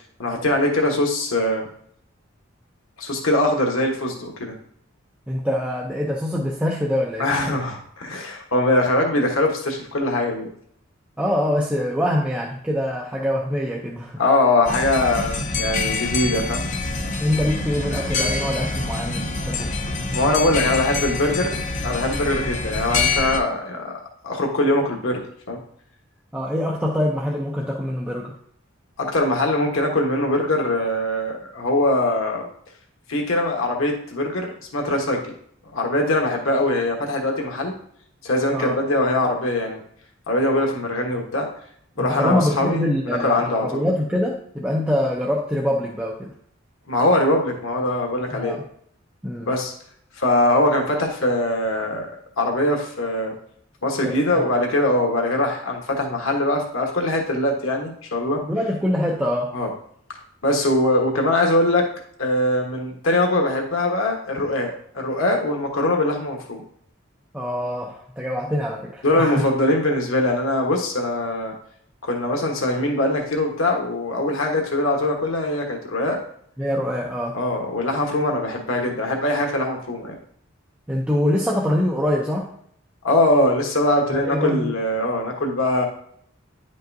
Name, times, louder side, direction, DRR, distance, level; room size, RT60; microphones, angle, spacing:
voice 1, 0.2-1.7 3.0-4.6 7.2-10.5 14.2-16.6 20.1-25.2 25.5-25.6 29.0-32.5 33.1-35.2 35.7-37.7 38.2-39.8 40.3-41.5 42.0-43.9 46.9-48.6 49.5-49.7 50.2-52.1 52.4-53.4 53.8-58.4 59.5-59.7 60.4-61.9 62.2-66.6 69.0-71.5 72.0-76.2 77.3-80.1 83.0-85.8, left 1 dB, 80° left, 1 dB, 1.2 m, -22 dB
voice 2, 5.3-7.6 11.2-14.2 17.2-19.7 26.3-28.3 38.5-38.8 42.0-46.3 48.3-48.6 49.2-49.5 54.0-54.5 58.4-59.6 67.3-69.5 76.6-77.4 80.9-82.5 84.1-84.7, left 1 dB, 5° right, -3 dB, 0.6 m, -24 dB
sound 1, 14.6-23.4, left 3 dB, 35° left, 0.7 m, -26 dB
9.9 x 5.2 x 2.7 m, 0.66 s
head